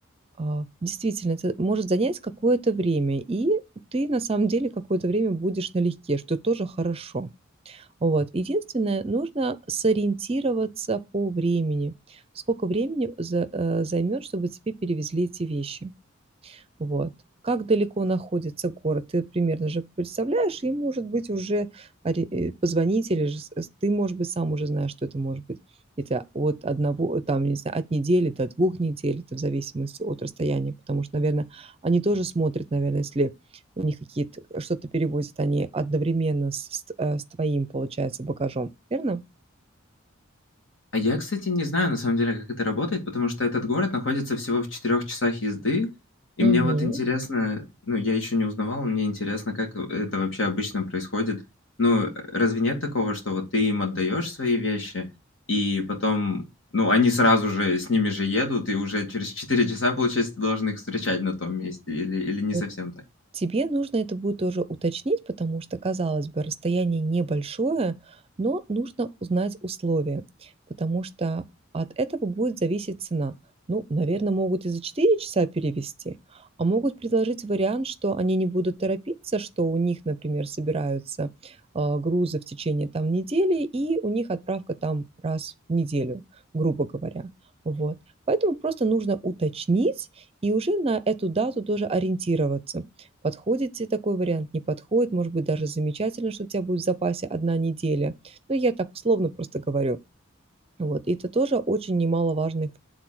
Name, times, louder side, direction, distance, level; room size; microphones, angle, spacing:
voice 1, 0.4-3.6 3.9-7.3 7.7-11.9 12.5-15.9 16.4-17.1 17.4-25.4 26.0-33.3 33.8-34.3 34.5-39.2 46.4-47.0 62.5-62.6 63.3-68.0 68.4-70.2 70.8-71.4 71.7-73.4 73.7-76.2 76.6-86.2 86.5-87.3 87.6-88.0 88.3-90.1 90.4-92.8 93.2-98.1 98.5-100.0 100.8-102.8, right 2 dB, 30° right, 0.6 m, -26 dB
voice 2, 40.9-45.9 46.4-51.4 51.8-55.1 55.5-56.5 56.7-62.9, left 3 dB, 65° left, 2.3 m, -25 dB
8.3 x 3.8 x 4.8 m
head